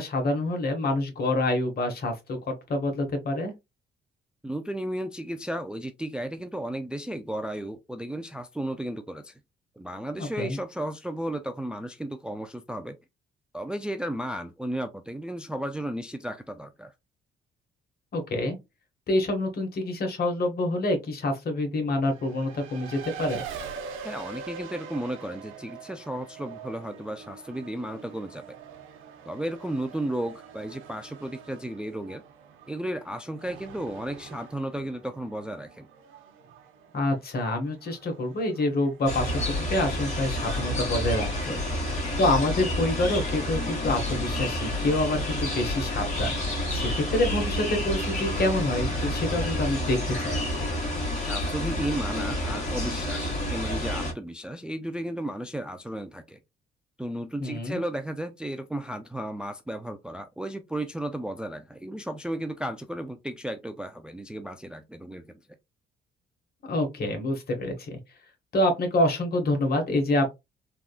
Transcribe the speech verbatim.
সাধারণ হলে মানুষ গড় আয়ু বা স্বাস্থ্য কতটা বদলাতে পারে? নতুন ইমিউন চিকিৎসা ওই যে টিকা এটা কিন্তু অনেক দেশে গড় আয়ু ও দেখবেন স্বাস্থ্য উন্নত কিন্তু করেছে। বাংলাদেশেও ওকে। এইসব সহজলভ্য হলে তখন মানুষ কিন্তু কম অসুস্থ হবে। তবে যে এটার মান ও নিরাপত্তা এগুলো কিন্তু সবার জন্য নিশ্চিত রাখাটা দরকার। ওকে। তো এইসব নতুন চিকিৎসা সহজলভ্য হলে কি স্বাস্থ্যবিধি মানার প্রবণতা কমে যেতে পারে? হ্যাঁ, অনেকে কিন্তু এরকম মনে করেন যে চিকিৎসা সহজলভ্য হলে হয়তো বা স্বাস্থ্যবিধি মানটা কমে যাবে। তবে এরকম নতুন রোগ বা এই যে পার্শ্ব প্রতিক্রিয়া যেগুলি এই রোগের, এগুলির আশঙ্কায় কিন্তু অনেক সাবধানতা কিন্তু তখন বজায় রাখেন। আচ্ছা, আমিও চেষ্টা করব এই যে রোগ বা পার্শ্বপ্রতিক্রিয়ার আশঙ্কায় সাবধানতা বজায় রাখতে। তো আমাদের পরিবারেও কেউ, কেউ কিন্তু আত্মবিশ্বাসী, কেউ আবার কিন্তু বেশি সাবধান। সেক্ষেত্রে ভবিষ্যতে পরিস্থিতি কেমন হয় তো সেটাও কিন্তু আমি দেখতে চাই। স্বাস্থ্যবিধি মানা আর অবিশ্বাস কিংবা এই যে আত্মবিশ্বাস এই দুটো কিন্তু মানুষের আচরণে থাকে। তো নতুন হুম। চিকিৎসা এলেও দেখা যায় যে এরকম হাত ধোয়া, মাস্ক ব্যবহার করা, ওই যে পরিচ্ছন্নতা বজায় রাখা এগুলো সবসময় কিন্তু কার্যকর এবং টেকসই একটা উপায় হবে নিজেকে বাঁচিয়ে রাখতে রোগের ক্ষেত্রে। ওকে, বুঝতে পেরেছি। তো আপনাকে অসংখ্য ধন্যবাদ। এই যে আপ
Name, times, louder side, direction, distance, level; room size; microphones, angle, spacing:
voice 1, 0.0-3.5 10.2-10.6 18.1-18.6 19.1-23.4 36.9-39.4 39.7-50.4 57.4-57.8 66.7-68.0 68.5-70.3, left 1 dB, 50° left, 1.2 m, -27 dB
voice 2, 4.4-9.3 9.8-13.0 13.5-16.9 24.0-28.6 29.3-32.2 32.7-35.9 41.5-41.6 51.2-56.4 57.0-65.4, right 1 dB, 5° right, 0.3 m, -34 dB
Race car auto racing, 22.0-41.2, right 6 dB, 85° right, 0.8 m, -45 dB
sound 1, 39.1-54.1, left 1 dB, 35° left, 1.7 m, -29 dB
3.5 x 2.3 x 2.4 m
cardioid pair, 90°, 20 cm